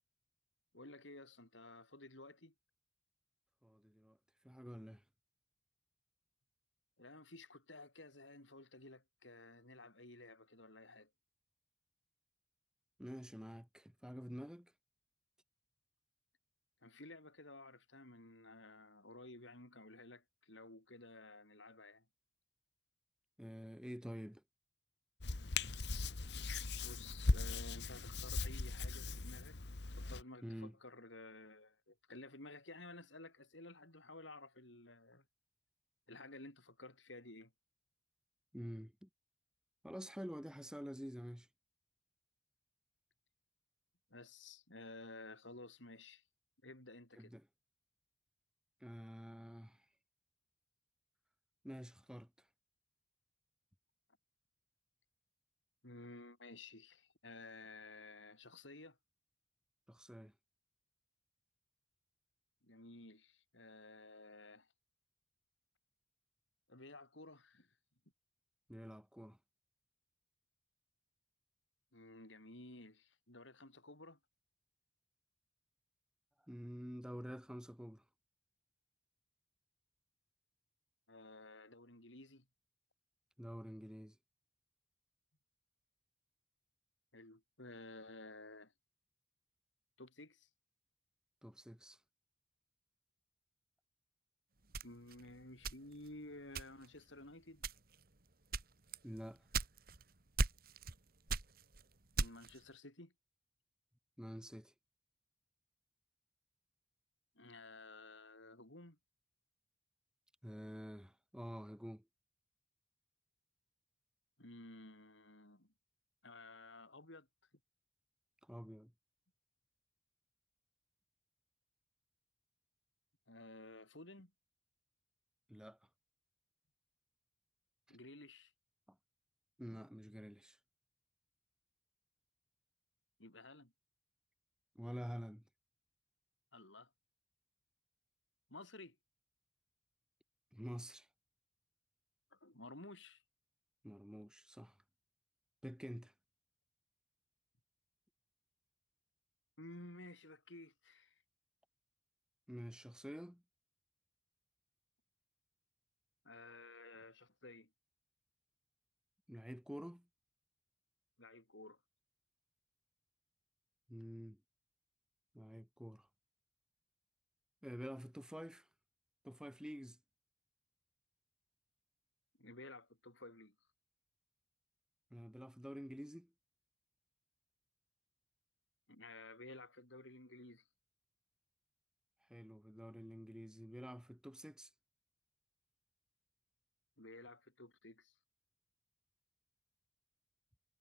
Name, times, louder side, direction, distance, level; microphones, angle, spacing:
voice 1, 0.7-2.5 7.0-11.1 16.8-22.0 26.8-29.6 29.9-35.2 36.1-37.5 44.1-46.2 46.6-47.3 55.8-59.0 62.6-64.7 66.7-67.7 71.9-74.2 81.1-82.5 87.1-88.7 90.0-90.5 94.8-97.6 102.2-103.1 107.3-109.0 114.4-115.7 116.2-117.3 123.3-124.3 127.9-128.5 133.2-133.7 136.5-136.9 138.5-139.0 142.3-143.2 149.6-151.1 156.2-157.7 161.2-161.8 172.4-173.5 178.9-180.6 187.0-188.1, left 2 dB, 85° left, 6.6 m, -54 dB
voice 2, 3.6-4.2 4.4-5.0 13.0-14.7 23.4-24.4 30.4-30.8 38.5-39.1 39.8-41.5 47.2-47.5 48.8-49.9 51.6-52.5 59.9-60.3 68.7-69.4 76.4-78.0 83.4-84.2 91.4-92.0 99.0-99.5 104.2-104.7 110.4-112.1 118.4-118.9 125.5-125.8 127.9-128.0 128.9-129.0 129.6-130.6 134.7-135.4 140.5-141.1 143.8-144.8 145.6-146.1 152.5-153.4 159.3-160.1 163.9-164.4 165.3-166.1 167.6-168.7 169.2-170.0 175.1-176.3 182.2-184.7, equal, 5° right, 1.5 m, -49 dB
Hands, 25.2-30.2, left 3 dB, 65° left, 1.2 m, -39 dB
sound 1, 94.7-96.1 96.5-97.0 97.6-98.0 98.5-100.0 100.4-101.0 101.3-102.6, right 3 dB, 50° right, 1.8 m, -38 dB
head